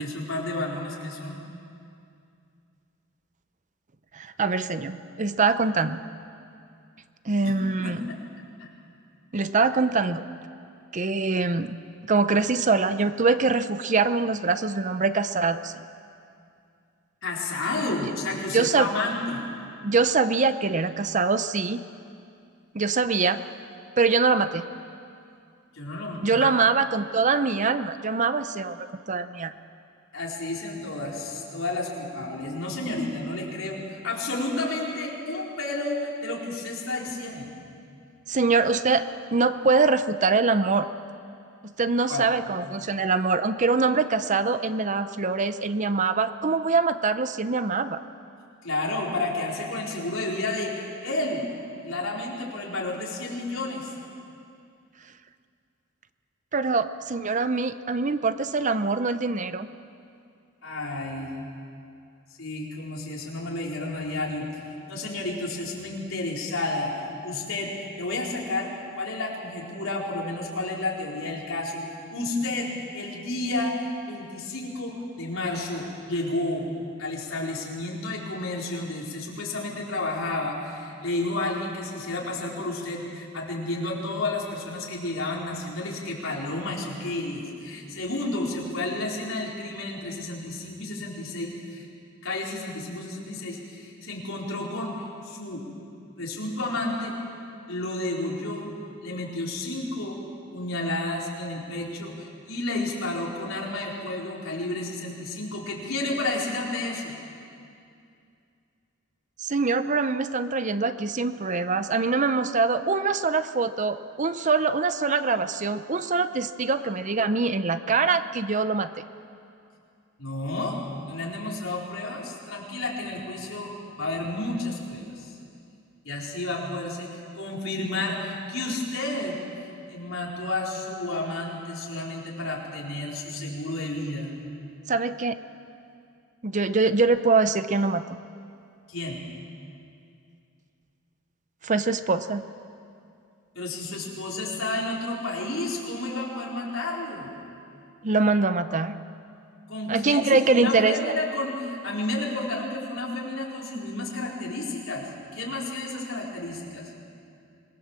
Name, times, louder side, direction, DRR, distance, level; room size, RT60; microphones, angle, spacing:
voice 1, 0.0-1.4 7.4-8.2 8.6-8.7 17.2-19.5 25.7-26.5 30.1-37.5 42.1-42.3 48.6-51.4 51.8-53.9 60.6-61.3 62.4-64.5 64.9-67.7 68.0-76.7 77.0-91.8 92.2-94.9 95.2-95.6 96.2-97.1 97.7-98.7 99.0-100.2 100.5-107.2 120.2-120.8 121.0-123.7 123.9-125.3 126.0-129.4 129.9-134.3 138.9-139.2 143.5-147.3 149.7-156.9, left 2 dB, 90° left, -3 dB, 4.5 m, -31 dB
voice 2, 4.1-6.0 7.3-8.0 9.3-10.2 10.9-11.8 12.0-15.8 18.5-18.9 19.8-21.8 22.7-23.4 24.0-24.6 26.2-29.5 38.3-40.9 41.8-48.0 56.5-59.7 109.4-118.9 134.9-135.4 136.4-138.0 141.6-142.4 148.0-149.0 149.9-151.0, right 4 dB, 40° right, 12 dB, 0.7 m, -23 dB
26.0 x 20.5 x 7.5 m, 2.5 s
head